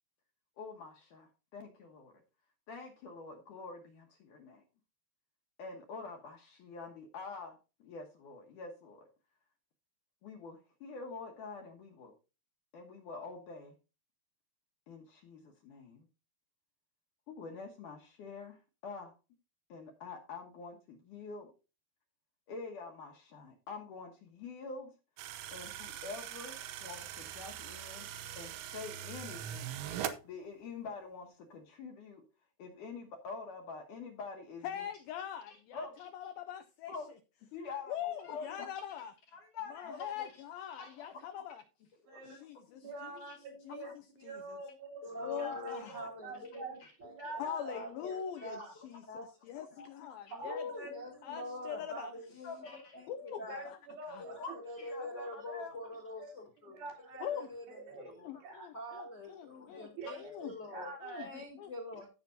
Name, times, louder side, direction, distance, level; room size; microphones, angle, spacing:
voice 1, 0.6-2.1 2.7-4.6 5.6-9.1 10.2-12.1 12.7-13.7 14.9-16.1 17.3-19.1 19.7-21.5 22.5-24.9 25.5-28.1 28.4-29.9 30.2-32.2 32.6-34.9 35.5-36.1 36.9-37.1 37.5-38.8 39.3-40.1 40.7-41.1 42.0-42.2 43.2-43.4 43.8-43.9 46.8-46.9 47.2-47.3 48.0-48.5 49.6-49.7 50.1-50.6 52.4-53.0 54.4-55.9 58.3-58.5 59.7-59.8, left 4 dB, 65° left, 2.2 m, -46 dB
sound 1, 25.2-30.2, right 10 dB, 90° right, 3.2 m, -42 dB
voice 2, 34.6-36.9 37.9-39.1 39.7-41.6 42.2-43.1 43.7-43.9 44.2-44.6 45.2-46.1 47.4-50.7 51.2-52.1 53.1-53.8 54.1-54.2 55.0-55.3 57.2-57.5 58.2-59.9 60.2-60.5 61.0-61.3 61.6-61.7, left 9 dB, 85° left, 2.0 m, -43 dB
voice 3, 42.1-42.4 42.8-48.1 48.5-48.7 50.3-51.6 53.5-54.5 56.2-56.3 56.7-57.3 57.7-59.0 60.0-61.4, right 2 dB, 75° right, 5.8 m, -46 dB
voice 4, 45.0-48.7 49.1-49.3 49.8-49.9 50.4-53.1 53.4-53.7 54.2-56.8 57.2-58.4 58.7-60.9 61.2-62.1, left 1 dB, 40° left, 1.6 m, -45 dB
16.5 x 6.0 x 2.7 m
omnidirectional pair, 4.9 m